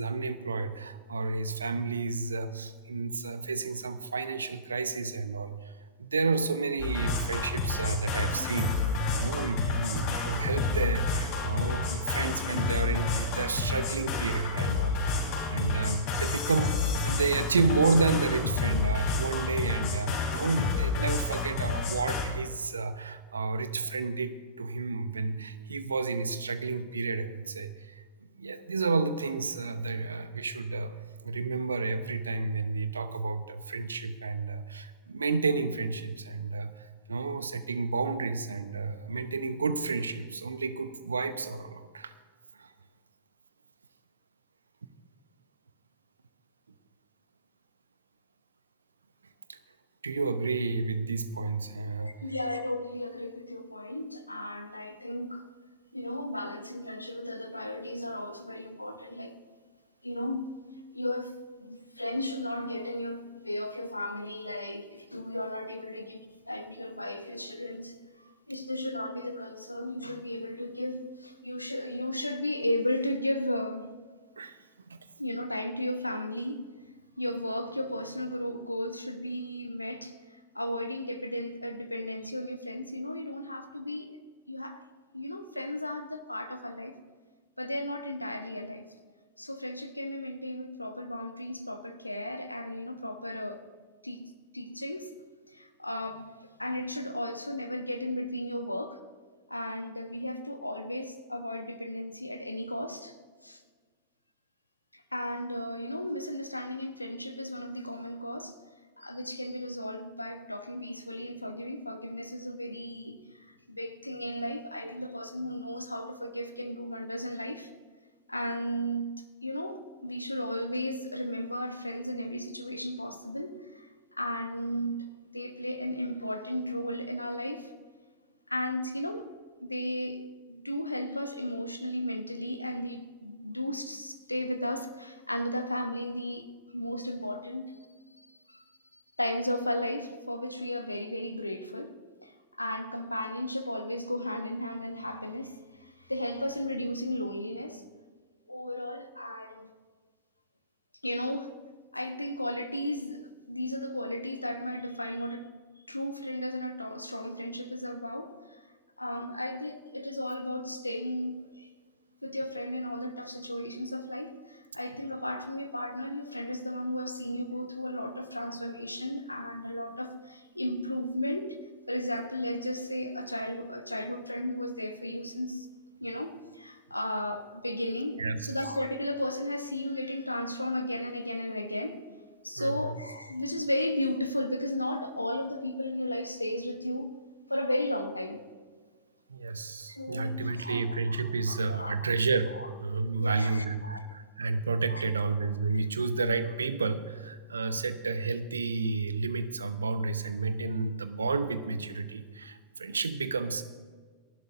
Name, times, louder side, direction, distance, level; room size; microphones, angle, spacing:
voice 1, 0.0-5.7 6.0-8.8 9.1-15.1 15.5-42.1 42.6-42.7 49.5-49.6 50.0-52.2 74.4-74.6 74.9-75.0 178.2-178.4 182.6-183.0 189.3-192.5 192.8-203.6, right 4 dB, 75° right, 0.8 m, -31 dB
sound 1, 6.8-22.2, left 4 dB, 45° left, 4.2 m, -30 dB
voice 2, 52.0-55.4 55.9-59.4 60.0-60.5 60.9-68.0 68.5-73.9 75.2-76.6 77.2-84.2 84.5-84.8 85.1-86.9 87.6-88.8 89.4-93.6 94.0-95.1 95.5-99.0 99.5-103.1 103.4-103.6 104.9-108.6 109.0-117.7 118.3-119.1 119.4-125.1 125.3-127.7 128.5-129.3 129.6-137.8 138.1-138.6 138.9-141.9 142.2-147.8 148.5-149.7 151.0-151.5 151.9-155.5 155.9-158.3 159.0-161.7 162.2-171.6 171.9-175.7 176.0-182.1 182.4-187.1 187.5-188.4 189.9-191.0 191.2-192.1 192.5-192.7 193.2-194.0 194.9-195.0, left 1 dB, 85° left, 1.0 m, -34 dB
27.5 x 11.5 x 2.7 m
figure-of-eight pair, 90°, 0 cm